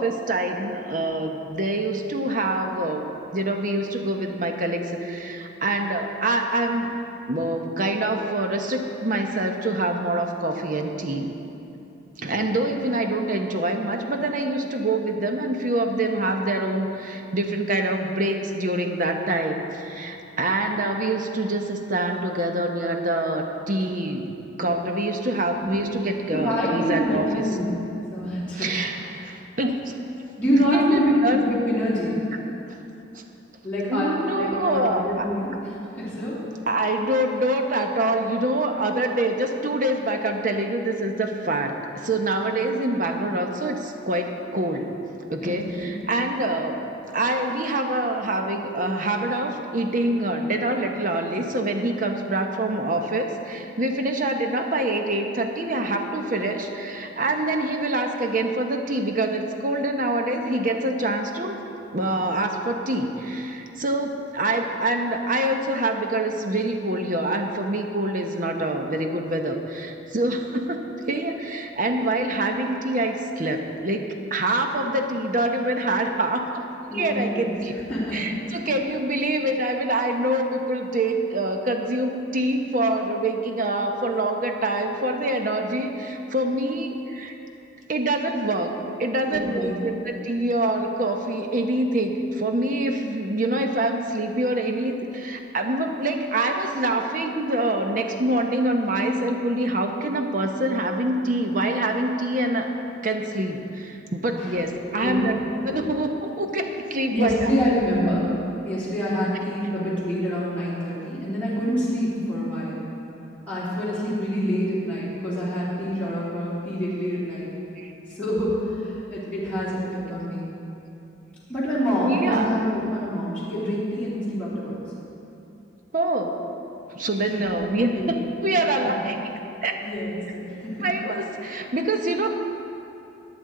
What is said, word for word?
This time, uh, they used to have, uh, you know, we used to go with my colleagues, and uh, I, I'm uh, kind of uh, restrict myself to have more of coffee and tea. And though even I don't enjoy much, but then I used to go with them, and few of them have their own different kind of breaks during that time. And uh, we used to just stand together near the tea counter. We used to have, we used to get uh, teas at office. Do you not have because group energy? Like, no, I don't know at all. You know, other day, just two days back, I'm telling you, this is the fact. So nowadays in Bangalore also, it's quite cold. Okay, and uh, I we have a having a habit of eating uh, dinner little early. So when he comes back from office, we finish our dinner by eight eight thirty. We have to finish. And then he will ask again for the tea because it's colder nowadays. He gets a chance to uh, ask for tea. So I and I also have, because it's very cold here, and for me cold is not a very good weather. So and while having tea, I slept like half of the tea. Not even had half. And I can sleep. So can you believe it? I mean, I know people take uh, consume tea for waking up for longer time for the energy. For me, it doesn't work. It doesn't work with the tea or coffee, anything. For me, if you know, if I'm sleepy or anything, I'm like I was laughing the next morning on myself only. How can a person having tea while having tea and uh, can sleep? But yes, I am that person who can sleep. Yesterday, I remember. Yesterday, I had tea a bit late around nine thirty, and then I couldn't sleep for a while. I fell asleep really late at night because I had tea around tea late late at night. So it, it has an effect on me. But my mom, yeah. my mom, she can drink tea and sleep afterwards. Oh, so then uh, we are we are alike. Yes. I was because you know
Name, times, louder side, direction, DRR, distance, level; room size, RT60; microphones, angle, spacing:
voice 1, 0.0-6.9 7.3-11.3 12.2-24.3 24.6-27.4 28.5-29.9 30.7-31.4 33.1-33.2 33.9-35.3 36.7-41.8 42.0-44.9 45.3-46.8 47.1-61.6 61.9-77.7 78.1-87.4 87.9-88.7 89.0-102.7 103.0-107.5 117.8-117.9 122.0-122.5 125.9-126.4 126.9-129.2 129.6-129.8 130.8-132.3, right 1 dB, 45° right, 4 dB, 0.9 m, -25 dB
voice 2, 25.6-25.9 26.3-27.7 28.1-28.7 30.4-32.2 33.6-36.4 45.4-45.8 76.9-78.2 89.3-89.9 104.4-104.6 105.0-105.4 105.7-105.9 107.1-108.3 108.6-112.8 113.5-117.5 118.2-120.5 121.5-124.8 127.1-128.1 129.8-130.9, equal, 5° left, -11 dB, 2.9 m, -26 dB
17.5 x 10.5 x 3.8 m, 2.8 s
head